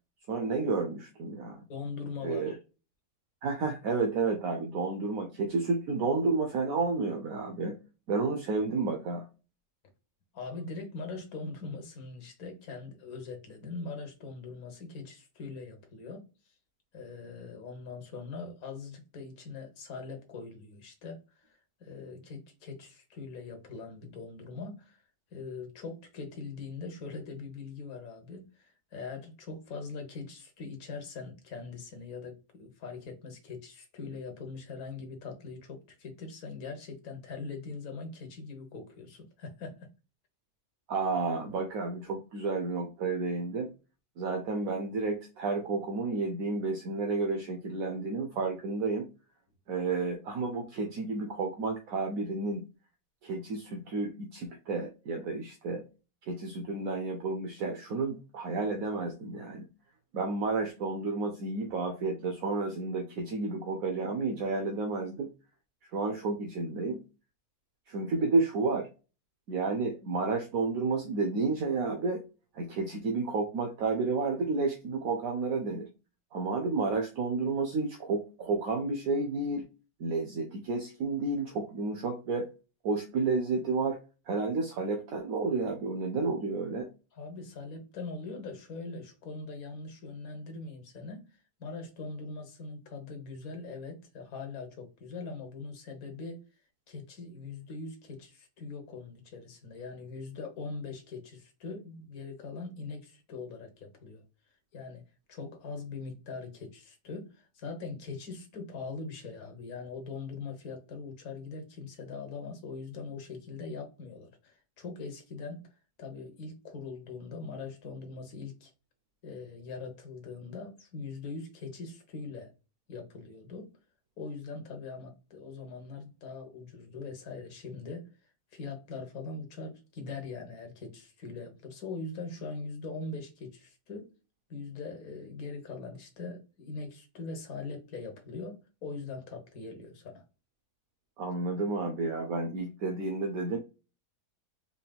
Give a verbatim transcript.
Sonra ne görmüştüm ya? Dondurmalar. Ee, evet evet abi, dondurma. Keçi sütlü dondurma fena olmuyor be abi. Ben onu sevdim bak ha. Abi direkt Maraş dondurmasının işte kendi özetledin. Maraş dondurması keçi sütüyle yapılıyor. Ee, ondan sonra azıcık da içine salep koyuluyor işte. Ee, keçi, keçi sütüyle yapılan bir dondurma. Ee, çok tüketildiğinde şöyle de bir bilgi var abi. Eğer çok fazla keçi sütü içersen kendisini ya da fark etmez keçi sütüyle yapılmış herhangi bir tatlıyı çok tüketirsen gerçekten terlediğin zaman keçi gibi kokuyorsun. Aa bak abi, çok güzel bir noktaya değindin. Zaten ben direkt ter kokumun yediğim besinlere göre şekillendiğinin farkındayım. Ee, ama bu keçi gibi kokmak tabirinin keçi sütü içip de ya da işte keçi sütünden yapılmış, yani şunu hayal edemezdim yani. Ben Maraş dondurması yiyip afiyetle sonrasında keçi gibi kokacağımı hiç hayal edemezdim. Şu an şok içindeyim. Çünkü bir de şu var. Yani Maraş dondurması dediğin şey abi, ha, keçi gibi kokmak tabiri vardır, leş gibi kokanlara denir. Ama abi Maraş dondurması hiç kok- kokan bir şey değil. Lezzeti keskin değil. Çok yumuşak ve hoş bir lezzeti var. Herhalde salepten mi oluyor abi? O neden oluyor öyle? Abi salepten oluyor da şöyle, şu konuda yanlış yönlendirmeyeyim seni. Maraş dondurmasının tadı güzel, evet, hala çok güzel ama bunun sebebi keçi, yüzde yüz keçi sütü yok onun içerisinde. Yani yüzde on beş keçi sütü, geri kalan inek sütü olarak yapılıyor. Yani çok az bir miktarı keçi sütü. Zaten keçi sütü pahalı bir şey abi. Yani o dondurma fiyatları uçar gider, kimse de alamaz. O yüzden o şekilde yapmıyorlar. Çok eskiden, tabii ilk kurulduğunda, Maraş dondurması ilk e, yaratıldığında yüzde yüz keçi sütüyle yapılıyordu. O yüzden tabii, ama o zamanlar daha ucuzdu vesaire. Şimdi fiyatlar falan uçar gider yani eğer keçi sütüyle yapılırsa. O yüzden şu an yüzde on beş keçi sütü, yüzde e, geri kalan işte inek sütü ve saleple yapılıyor. O yüzden tatlı geliyor sana. Anladım abi ya. Ben ilk dediğinde dedim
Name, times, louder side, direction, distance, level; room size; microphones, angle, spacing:
voice 1, 0.3-1.7 2.2-2.5 3.4-7.8 8.1-9.2 40.9-43.7 44.2-49.1 49.7-52.6 53.2-55.8 56.3-59.7 60.1-65.3 65.9-67.0 67.9-68.9 69.5-72.2 72.5-75.9 76.3-79.7 80.0-82.5 82.8-84.0 84.3-86.9 141.2-143.6, right 3 dB, 70° right, 1.1 m, -31 dB
voice 2, 1.7-2.6 10.3-16.3 16.9-21.5 21.8-25.0 25.3-39.9 87.1-91.2 91.6-96.4 96.9-104.2 104.7-105.0 105.3-115.7 116.0-118.7 119.2-122.5 122.9-123.7 124.2-128.1 128.5-134.1 134.5-140.2, left 4 dB, 65° left, 1.5 m, -42 dB
4.1 x 3.7 x 2.3 m
omnidirectional pair, 1.7 m